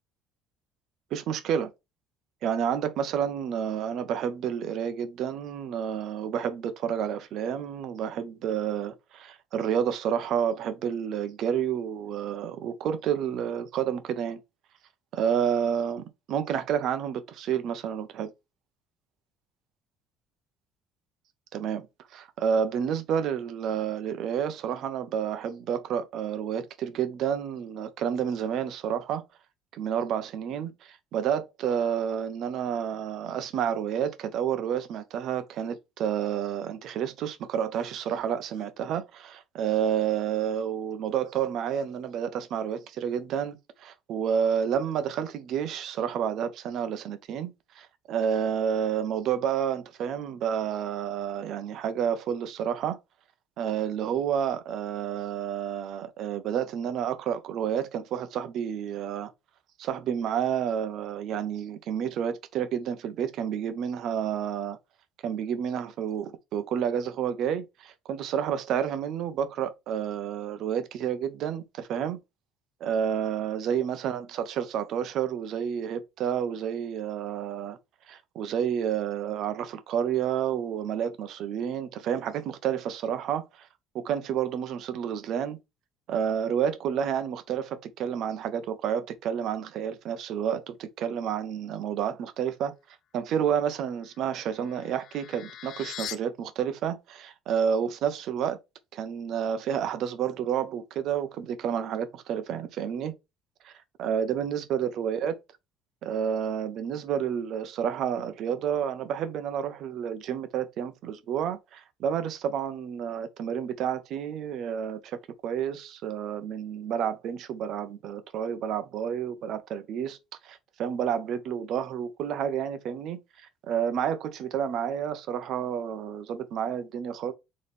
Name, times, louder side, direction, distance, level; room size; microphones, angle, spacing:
voice 1, 1.1-1.7 2.4-14.4 15.1-18.3 21.5-21.9 22.1-29.2 29.7-53.0 53.6-59.3 59.8-64.8 65.2-72.2 72.8-77.8 78.1-83.7 83.9-85.6 86.1-92.7 93.1-98.6 98.9-103.1 103.6-103.7 104.0-105.4 106.0-120.2 120.4-127.3, right 8 dB, 55° right, 0.7 m, -30 dB
sound 1, 93.9-96.2, left 10 dB, 45° left, 0.4 m, -42 dB
4.2 x 3.2 x 3.3 m
cardioid pair, 155°, 0 cm